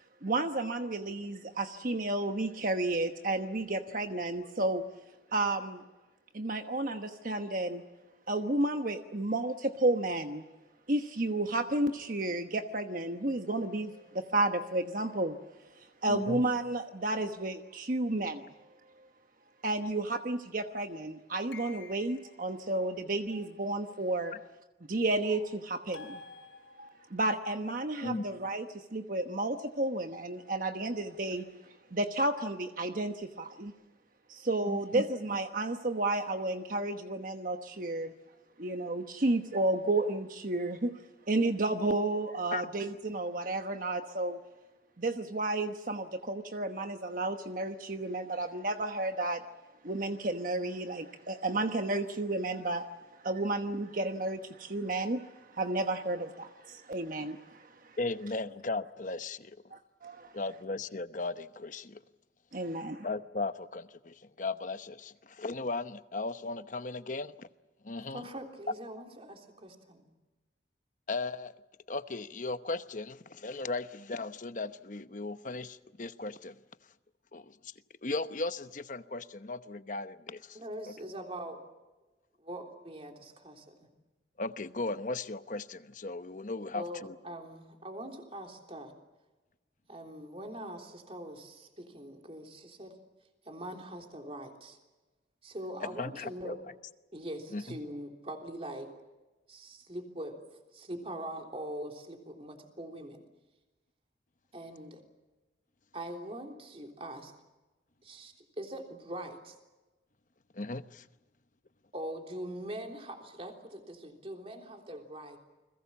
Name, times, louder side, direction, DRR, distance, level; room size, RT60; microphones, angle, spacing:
voice 1, 0.2-4.8 5.3-5.8 6.3-7.8 8.3-10.4 10.9-15.5 15.8-18.5 19.6-24.3 24.9-26.2 26.8-31.5 31.9-33.7 34.3-38.1 38.6-40.9 41.3-44.4 45.0-49.4 49.8-52.9 53.2-55.2 55.5-58.0 59.7-60.3 62.5-63.1, right 2 dB, 50° right, 6 dB, 1.2 m, -32 dB
voice 2, 16.1-16.4 28.0-28.3 34.6-35.0 42.5-42.7 58.0-59.6 60.3-62.0 63.0-67.5 67.8-68.2 71.1-71.5 71.9-76.6 77.3-77.7 78.0-80.6 80.9-81.0 84.4-87.1 95.8-96.6 97.5-97.8 110.5-111.1, left 3 dB, 45° left, 11 dB, 1.0 m, -37 dB
sound 1, 21.5-22.4 25.9-27.2, left 4 dB, 85° left, 4.9 m, -49 dB
voice 3, 68.1-70.1 80.5-81.6 82.4-83.9 86.7-88.9 89.9-92.9 93.4-94.8 95.4-96.6 97.1-98.9 99.5-100.3 100.7-103.2 104.5-105.0 105.9-107.3 108.0-109.5 111.9-115.4, right 1 dB, 35° right, 3 dB, 3.5 m, -42 dB
29.5 x 21.5 x 7.2 m, 1.1 s
head